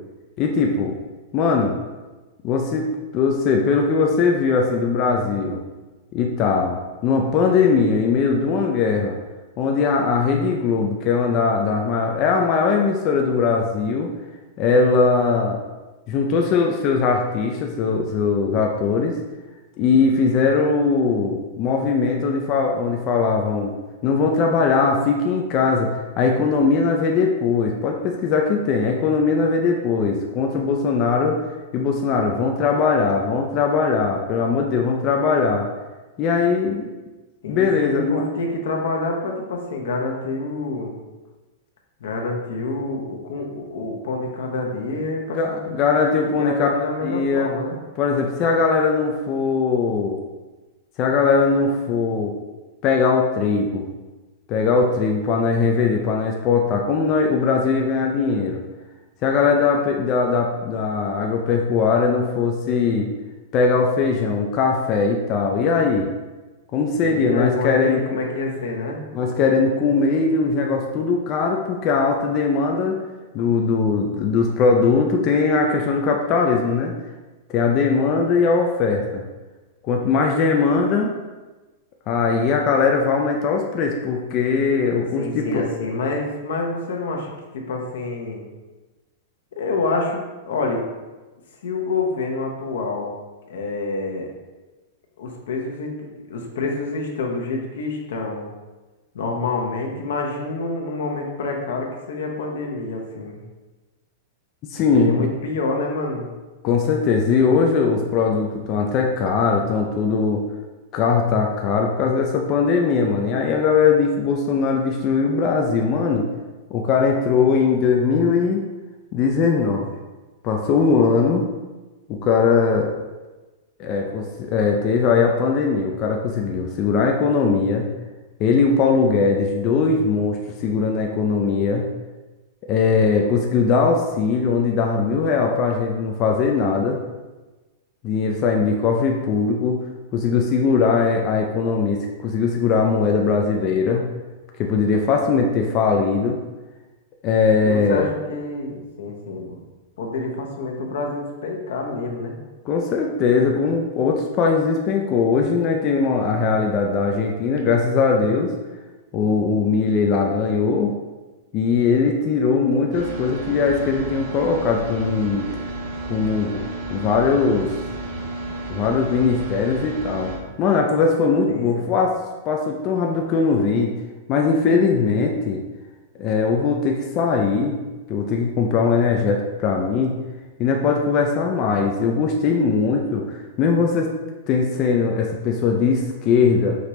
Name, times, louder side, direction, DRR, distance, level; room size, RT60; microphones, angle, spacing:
voice 1, 0.4-1.0 1.3-1.8 2.4-5.6 6.1-9.1 9.6-14.1 14.6-15.6 16.1-19.2 19.8-23.8 24.0-25.9 26.2-31.4 31.7-35.7 36.2-36.9 37.5-38.2 45.3-46.7 47.0-47.5 48.0-50.2 51.0-52.3 52.8-53.9 54.5-58.6 59.2-63.1 63.5-66.1 66.7-68.0 69.1-73.0 73.3-76.9 77.5-79.2 79.8-81.1 82.1-85.7 104.7-105.3 106.6-110.4 110.9-116.3 116.7-118.6 119.1-119.9 120.4-121.4 122.1-122.9 123.8-127.9 128.4-131.8 132.7-137.0 138.0-139.8 140.1-144.0 144.6-146.4 147.2-148.1 152.6-158.5 159.1-160.9 161.5-165.5 166.1-166.6 166.9-167.7 168.7-170.3 170.6-172.1 172.5-173.9 174.3-175.6 176.2-177.8 178.1-180.1 180.6-184.1 184.5-186.8, left 5 dB, 35° left, 1 dB, 0.4 m, -20 dB
voice 2, 37.4-40.9 42.0-45.4 45.7-45.8 46.2-47.8 67.0-69.0 85.2-88.4 89.6-90.8 91.6-93.1 93.5-94.3 95.2-96.0 96.3-98.4 99.1-103.4 104.9-106.3 147.6-149.6 150.0-152.4 171.5-171.9, left 3 dB, 80° left, 1 dB, 0.8 m, -27 dB
sound 1, 162.9-170.4, right 2 dB, 55° right, 1.0 m, -32 dB
5.1 x 2.8 x 3.1 m, 1.2 s
supercardioid pair, 150°, 0 cm